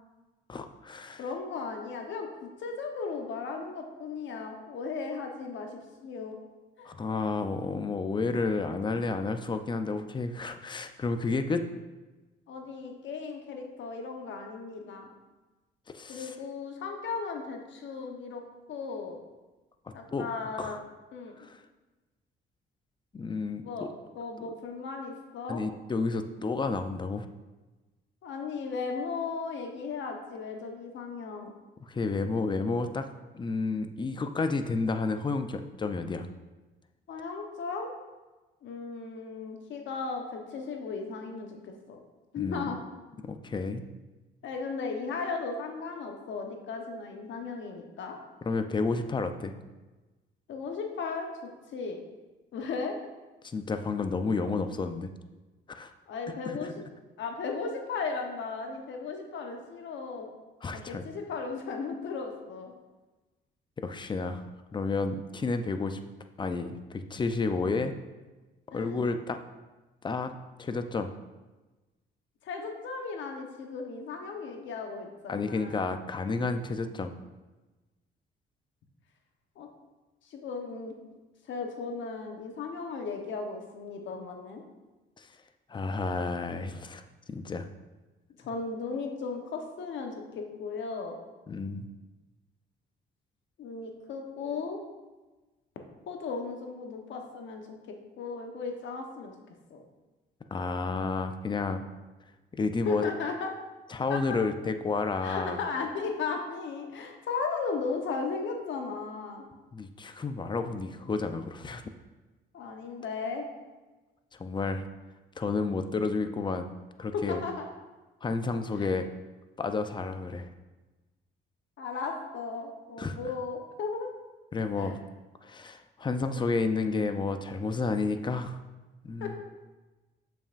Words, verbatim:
그런 거 아니야. 그냥 구체적으로 말하는 것뿐이야. 오해하지 마십시오. 아, 어, 뭐 오해를 안 할래 안 할 수 없긴 한데 오케이. 그럼 그게 끝? 어디 게임 캐릭터 이런 거 아닙니다. 그리고 성격은 대충 이렇고, 아, 또, 약간, 음, 음, 뭐, 또, 너 뭐 불만 아니 있어? 여기서 또가 나온다고? 아니, 외모 얘기해야지, 외적 이상형. 오케이, 외모 외모 딱 음, 이것까지 된다 하는 허용점이 어디야? 서양적? 음, 키가 백칠십오 이상이면 좋겠어. 음, 오케이. 네, 근데 이하여도 상관없어. 어디까지나 이상형이니까. 그러면 백오십팔 어때? 백오십팔? 좋지. 왜? 진짜 방금 너무 영혼 없었는데. 아니, 백오십, 아, 백오십팔이란다. 아니, 백오십팔은 싫어. 아, 아, 저 백칠십팔로 잘못 들었어. 역시나. 그러면 키는 백오십, 아니 백칠십오에 얼굴 딱 딱 최저점. 최저점이라니 지금 이상형 얘기하고 아니 그러니까 있잖아. 가능한 최저점. 어, 지금 제 저는 이상형을 얘기하고 있습니다만은 아하, 진짜. 전 눈이 좀 컸으면 좋겠고요. 음, 눈이 크고 코도 어느 정도 높았으면 좋겠고 얼굴이 작았으면 좋겠어. 아, 그냥 어디 뭐 차은우를 데리고 와라. 아니 아니 차은우는 너무 잘생겼잖아. 니 지금 말하고 니 그거잖아, 그러면. 아닌데. 정말 더는 못 들어주겠구만. 그렇게 환상 속에 빠져 살아, 그래. 알았어. 뭐. 그래, 뭐, 환상 속에 있는 게 뭐 잘못은 아니니까. 음,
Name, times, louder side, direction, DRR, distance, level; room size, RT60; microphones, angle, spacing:
voice 1, 0.5-1.2 6.8-11.7 15.9-16.4 20.1-20.3 20.6-20.8 21.4-21.6 23.1-23.9 25.5-27.2 31.9-33.1 33.3-36.3 42.4-42.7 43.2-43.8 48.5-49.5 53.4-55.1 55.7-55.9 56.5-56.7 60.6-61.1 63.8-64.4 64.7-66.0 66.4-67.9 68.7-69.4 70.0-70.3 70.6-71.1 75.3-77.1 85.2-85.3 85.7-87.0 87.3-87.7 91.5-91.9 100.5-101.8 102.5-103.0 103.9-105.6 109.7-111.8 114.3-114.8 115.4-116.7 117.0-117.4 118.2-119.1 119.6-120.5 123.0-123.2 124.5-125.0 125.4-128.6 129.0-129.3, left 4 dB, 25° left, 8 dB, 0.5 m, -31 dB
voice 2, 1.2-6.4 6.8-6.9 12.5-15.1 16.1-18.4 18.7-19.2 19.9-20.8 21.1-21.4 23.6-23.9 24.1-25.6 28.2-31.5 37.1-37.9 38.6-42.0 42.3-42.8 44.4-48.2 50.5-51.3 51.7-52.0 52.5-53.0 56.1-56.7 57.2-60.3 60.7-62.7 68.7-69.2 72.4-75.9 79.6-79.7 80.2-80.9 81.5-84.6 88.4-91.2 93.6-94.8 96.1-97.7 98.2-99.3 99.7-99.8 102.8-103.5 104.1-104.4 105.2-109.5 112.5-113.5 117.1-117.7 118.8-118.9 121.8-124.1 124.7-125.0 126.2-126.4 129.2-129.3, left 4 dB, 70° left, 3 dB, 1.0 m, -36 dB
7.0 x 5.7 x 2.5 m, 1.2 s
cardioid pair, 90°, 20 cm